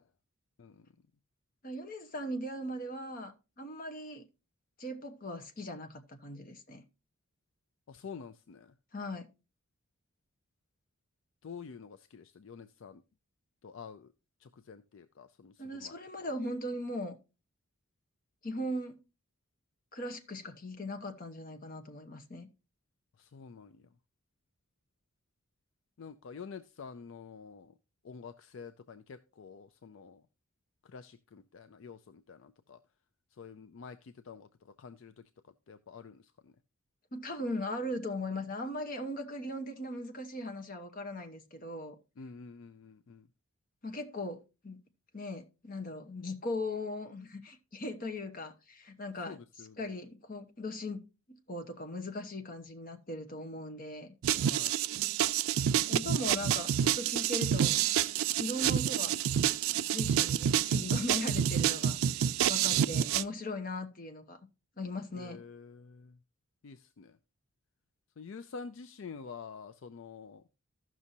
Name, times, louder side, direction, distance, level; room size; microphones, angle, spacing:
voice 1, 1.6-4.3 4.8-6.8 8.9-9.3 15.6-17.2 18.4-19.0 19.9-22.5 37.1-42.0 43.8-44.8 45.1-49.4 49.8-51.1 51.5-54.1 55.9-57.7 58.4-59.1 59.7-64.4 64.8-65.4, left 1 dB, 40° left, 1.0 m, -39 dB
voice 2, 7.9-8.7 11.4-13.0 13.6-14.1 14.4-16.0 23.2-23.9 26.0-27.7 28.0-30.2 30.8-32.8 33.4-35.2 35.7-36.5 42.2-43.3 49.3-49.9 54.5-54.7 62.9-63.1 65.2-66.2 66.6-67.2 68.2-70.4, left 5 dB, 65° left, 0.4 m, -48 dB
sound 1, 54.2-63.2, right 9 dB, 75° right, 0.3 m, -28 dB
15.0 x 6.1 x 2.7 m
head